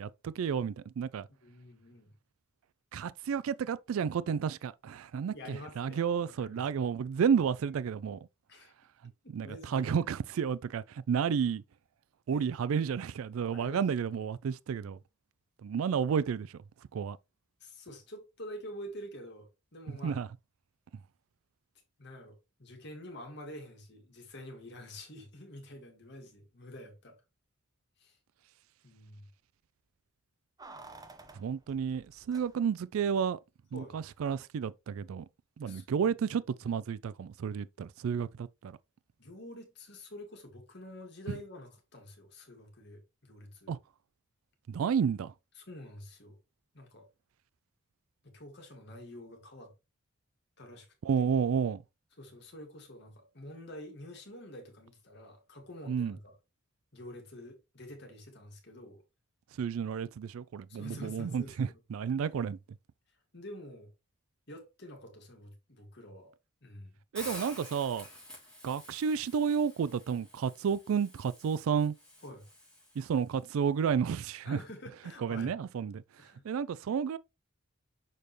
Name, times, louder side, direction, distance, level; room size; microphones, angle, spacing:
voice 1, 0.0-1.3 2.9-8.2 9.3-11.6 12.3-15.0 15.6-16.5 16.9-17.2 20.0-20.3 31.4-33.4 33.7-35.3 35.6-38.8 43.7-43.8 44.7-45.3 51.0-51.8 55.9-56.2 59.6-62.6 67.1-68.1 68.6-71.9 73.0-74.6 75.2-76.0 76.4-77.2, right 7 dB, 85° right, 0.3 m, -31 dB
voice 2, 1.3-2.2 5.3-6.8 8.5-8.7 9.2-10.2 12.3-12.5 13.5-13.8 17.6-20.2 22.0-27.2 28.0-28.2 28.8-29.3 33.7-34.0 35.6-36.5 38.1-38.2 39.2-43.8 45.6-46.4 46.7-47.1 48.2-49.7 50.6-50.9 51.2-51.3 52.2-56.4 56.9-59.0 60.7-61.8 63.3-63.9 64.5-66.3 66.6-67.0 72.2-72.4 74.4-75.6 76.2-76.4, left 1 dB, 55° left, 2.1 m, -48 dB
Keys jangling, 30.6-32.9 33.2-33.3, right 3 dB, 20° right, 0.8 m, -52 dB
Hiss, 67.2-73.2, left 1 dB, 5° left, 3.0 m, -49 dB
6.6 x 5.2 x 3.2 m
head